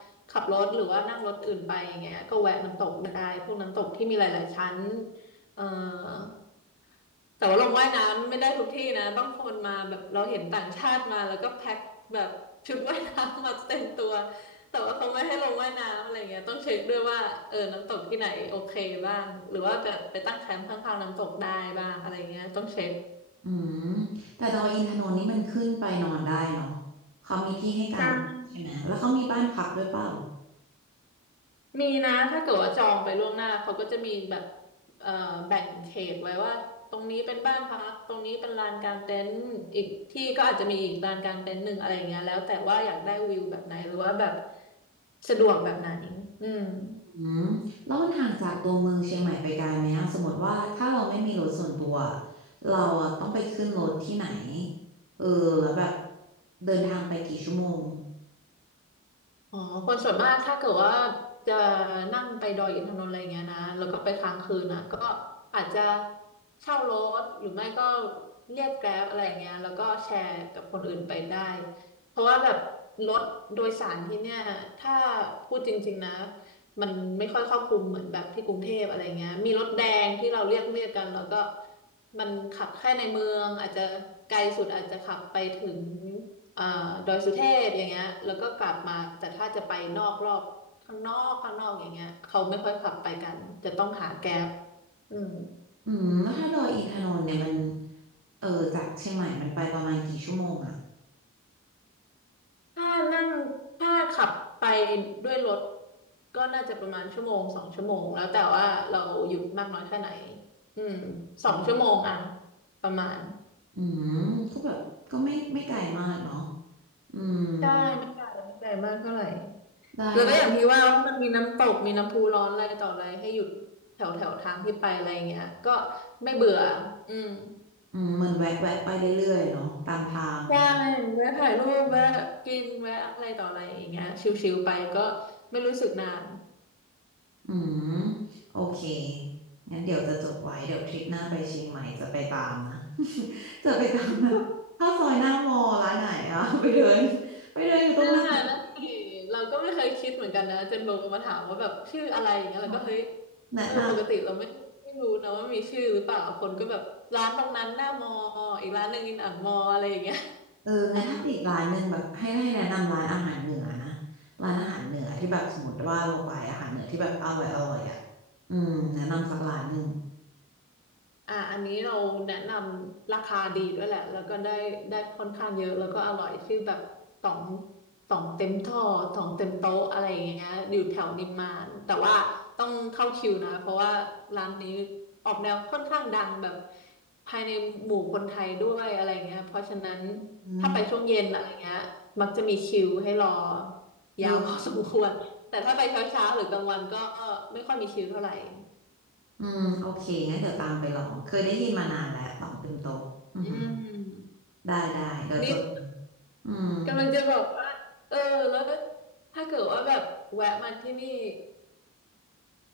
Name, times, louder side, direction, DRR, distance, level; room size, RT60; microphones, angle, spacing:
voice 1, 0.3-5.1 5.6-6.4 7.4-11.8 12.1-12.3 12.6-22.9 28.0-28.5 31.7-34.4 35.0-36.6 36.9-44.4 45.2-47.0 59.5-61.1 61.5-65.2 65.5-66.0 66.6-68.1 68.5-70.5 70.7-71.7 72.2-72.7 73.0-76.3 76.8-81.5 82.1-86.2 86.6-90.4 90.9-94.5 95.1-95.5 102.8-103.5 103.8-105.6 106.3-110.4 110.8-112.4 112.8-113.4 117.6-119.5 120.1-123.5 124.0-127.5 130.5-135.1 135.5-136.4 144.3-144.4 148.0-153.1 153.7-156.8 157.1-160.3 171.3-176.8 177.2-177.6 178.1-184.9 185.2-186.5 187.3-190.2 190.6-191.9 192.2-193.7 194.2-198.6 203.4-204.2 205.4-205.5 206.9-207.7 208.1-208.8 209.3-211.4, left 3 dB, 45° left, 2 dB, 2.4 m, -28 dB
voice 2, 23.4-26.8 27.2-28.1 28.5-30.3 47.1-47.6 47.9-52.2 52.6-54.7 55.2-55.9 56.6-58.0 95.9-97.8 98.4-100.8 111.5-111.6 113.8-114.8 115.1-116.5 117.1-117.8 120.0-120.3 127.9-130.6 131.9-132.1 137.5-138.2 138.5-139.3 139.7-144.3 144.8-148.9 152.7-152.8 153.5-153.9 156.5-156.6 160.6-164.0 164.4-167.9 168.5-170.0 190.1-190.8 194.2-194.4 199.4-203.0 203.3-203.6 204.6-205.9 206.4-207.0, right 1 dB, 85° right, 0 dB, 2.6 m, -28 dB
17.5 x 10.0 x 6.3 m, 0.85 s
head